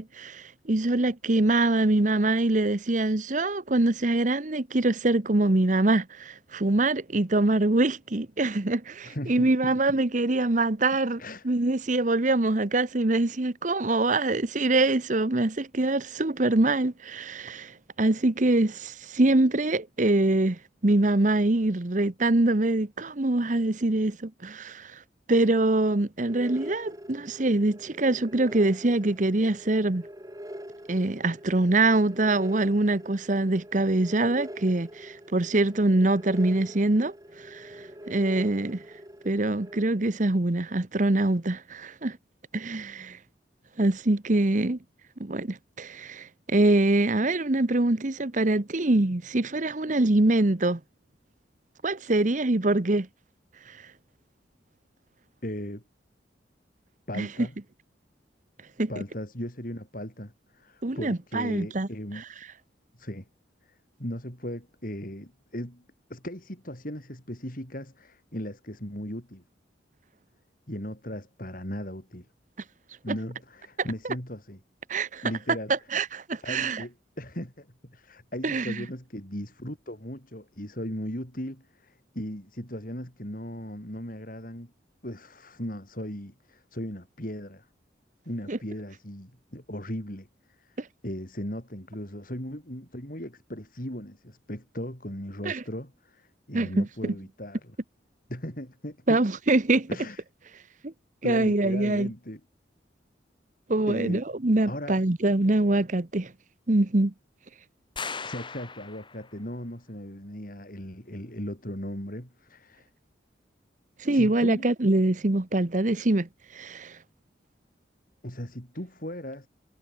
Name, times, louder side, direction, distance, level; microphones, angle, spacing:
voice 1, 0.0-25.0 25.3-30.0 30.9-37.1 37.4-37.7 38.1-38.8 39.2-42.2 42.5-43.2 43.8-44.8 45.2-50.8 51.8-53.1 57.1-57.5 58.8-58.9 60.8-61.9 73.1-73.2 74.9-75.2 75.9-76.8 78.4-78.9 88.5-88.6 95.4-95.6 96.5-97.1 99.1-99.9 100.8-100.9 101.2-102.1 103.7-106.3 106.7-107.1 114.0-117.0, right 2 dB, 40° right, 1.0 m, -24 dB
voice 2, 9.0-9.7 11.2-11.5 55.4-55.8 57.1-57.5 58.9-62.2 62.9-63.3 63.6-65.8 66.1-69.4 70.7-72.3 73.0-74.6 75.2-75.7 76.4-84.7 85.0-87.7 88.3-90.3 90.6-90.8 91.0-97.7 98.3-99.2 99.9-100.2 101.2-102.4 103.9-104.2 104.6-105.0 108.2-112.9 114.1-114.7 118.2-119.5, equal, 45° left, 6.0 m, -37 dB
sound 1, 26.3-39.8, equal, 20° right, 3.6 m, -43 dB
sound 2, 108.0-109.4, left 5 dB, 25° left, 3.7 m, -38 dB
head